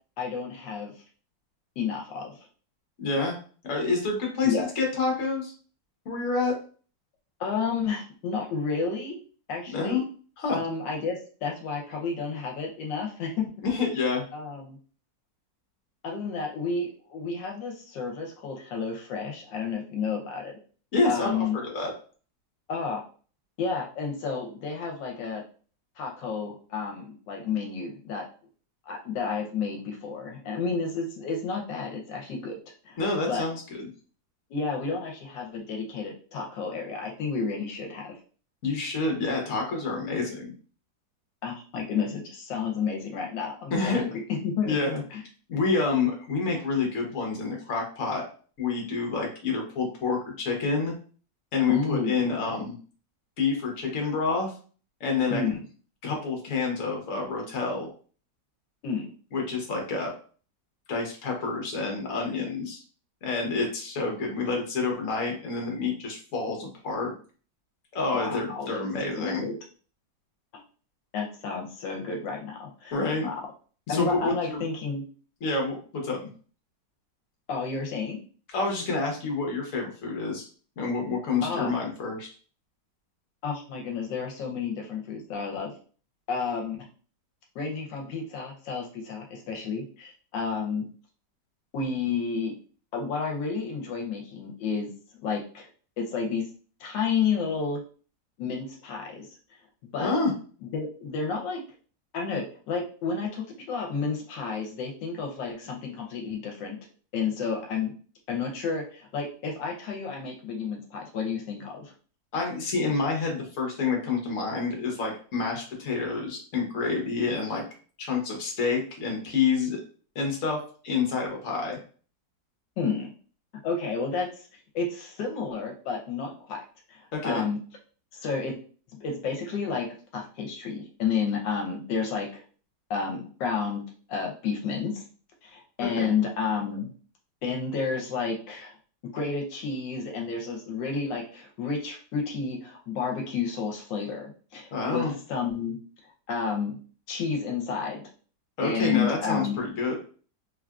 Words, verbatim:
I don't have enough of. Yeah. Uh, is there good places Yeah. to get tacos where you're at? Um, not really, actually. No? Huh. Um, I guess that's why I probably don't have it enough. Yeah. Um, other than that, we we have this service called HelloFresh. I don't know if you know about it. Yes, I've I've Um, heard of that. oh, yeah, and so they have like a taco um like menu that I, that I've made before. And I mean, it's it's it's not bad. It's actually good. No, that But sounds good. yeah, we don't actually have a dedicated taco area. I think we really should have. You should. Yeah, tacos are amazing. Oh my goodness, it just sounds amazing right now. I'm so hungry. Yeah. We um we make really good ones in the crock pot. We do like either pulled pork or chicken, and we put Mm, in um beef or chicken broth, and then a mm, couple of cans of uh, Rotel, mm. which is like uh, diced peppers and onions, and it's so good. We let it sit overnight, and then the meat just falls apart. Oh, they're Wow, they're that's so amazing, good. That sounds so good right now. right? Wow. So I'm, li- what, I'm what's like your thinking, yeah? wh- What's up? oh, you're saying? I was just gonna ask you what your favorite food is, and what what comes to your Oh, mind first. oh my goodness, there are so many different foods that I love. Um, ranging from pizza, Sal's Pizza, especially. Um, we, uh, what I really enjoy making is like, it's like these tiny little mince pies, but Ah, they they're not like, I don't know, like when I talk to people about mince pies, they think of like something completely different. And so I'm I'm not sure, like if I tell you I make mini mince pies, what do you think of? I see. In my head, the first thing that comes to mind is like mashed potatoes and gravy and like chunks of steak and peas and stuff inside of a pie. Hmm. Okay, well that's it's similar, but not quite. Okay. Um, so it it's basically like puff pastry, and then um, there's like um, ground uh, beef mince, Okay. and um, then there's like grated cheese, and there's this really like rich, fruity barbecue sauce flavor with Oh. some um, cheese inside, Okay. Now and that sounds um, pretty good.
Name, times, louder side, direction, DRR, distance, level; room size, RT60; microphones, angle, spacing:
voice 1, 0.2-1.0 1.8-2.5 4.4-4.7 7.4-9.2 9.5-10.0 10.5-13.7 14.3-14.8 16.0-20.6 21.0-21.6 22.7-23.0 23.6-25.4 26.0-28.3 28.9-32.6 32.8-33.0 33.3-33.4 34.5-38.2 41.4-44.8 45.1-45.2 51.7-52.3 55.3-55.6 58.8-59.1 68.1-68.8 69.2-69.6 71.1-73.4 73.9-75.0 77.5-78.2 81.4-81.7 83.4-85.8 86.3-86.8 87.5-90.9 91.7-92.6 92.9-95.7 96.0-96.5 96.8-97.8 98.4-99.6 99.9-100.1 100.6-101.6 102.1-106.8 107.1-107.9 108.3-111.9 122.8-123.1 123.6-126.6 126.9-127.6 128.1-128.6 128.9-129.9 130.1-132.4 132.9-133.8 134.1-135.1 135.4-136.9 137.4-138.8 139.0-145.8 146.0-146.8 147.1-148.1 148.6-149.6, left 5 dB, 80° left, 1 dB, 1.3 m, -31 dB
voice 2, 3.0-3.4 3.6-5.5 6.0-6.5 9.7-10.0 10.4-10.6 13.7-14.2 20.9-21.9 33.0-33.9 38.6-40.5 43.7-44.0 44.6-45.0 45.5-48.2 48.6-50.9 51.5-52.7 53.4-54.5 55.0-55.4 56.0-57.9 59.3-60.1 60.9-62.8 63.2-67.2 67.9-69.4 72.9-73.3 73.9-74.6 75.4-76.2 78.5-80.5 80.8-82.3 100.0-100.3 112.3-117.6 118.0-119.8 120.1-121.8 127.1-127.4 135.8-136.1 144.7-145.1 148.6-150.0, left 4 dB, 55° left, 0 dB, 1.1 m, -28 dB
3.5 x 2.4 x 2.3 m, 0.40 s
omnidirectional pair, 2.0 m